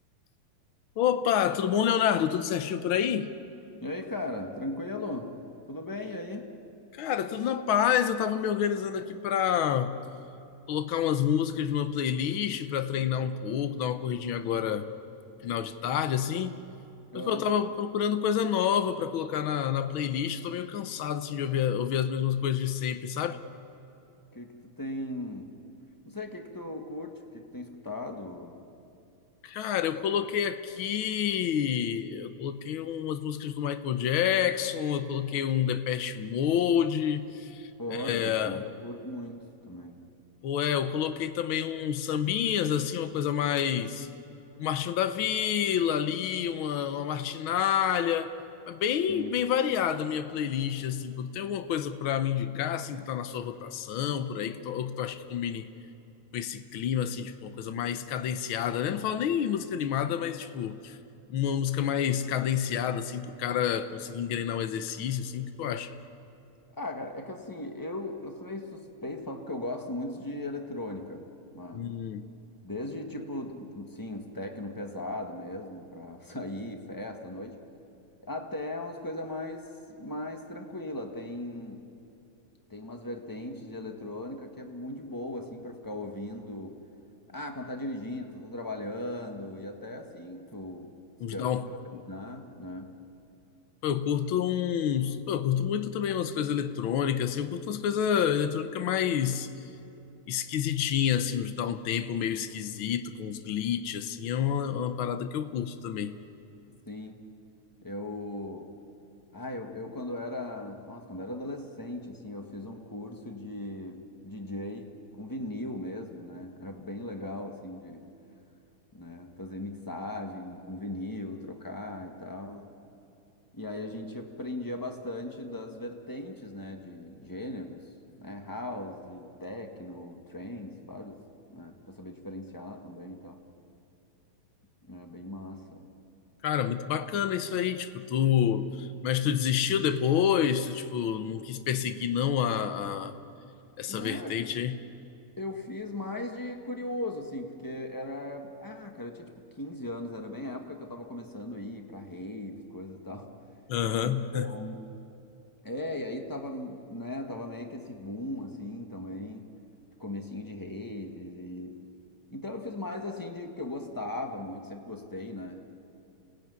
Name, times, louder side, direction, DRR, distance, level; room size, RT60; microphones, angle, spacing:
voice 1, 1.0-3.3 6.9-10.0 10.7-14.9 15.4-16.5 17.1-23.4 29.4-38.6 40.4-44.1 44.6-48.3 48.7-55.7 56.3-61.0 61.3-65.9 71.7-72.3 91.2-91.6 91.9-92.0 93.8-99.5 100.3-106.1 136.4-143.2 143.8-144.7 153.7-154.5, left 9 dB, 80° left, 10 dB, 1.1 m, -28 dB
voice 2, 3.8-5.4 5.7-6.6 17.1-17.5 24.3-25.6 26.0-28.6 37.8-40.1 49.1-49.3 66.8-71.3 71.5-71.9 72.6-77.6 78.2-81.8 82.7-86.8 87.3-90.9 91.3-91.5 92.1-93.0 106.9-107.3 107.8-108.7 109.3-118.1 118.9-122.7 123.5-127.9 128.2-131.2 131.5-133.4 134.8-135.9 143.9-144.6 145.4-153.3 154.0-154.8 155.6-159.5 160.0-161.8 162.3-165.8, left 1 dB, 15° left, 4 dB, 0.7 m, -38 dB
29.5 x 18.0 x 9.5 m, 2.7 s
omnidirectional pair, 3.5 m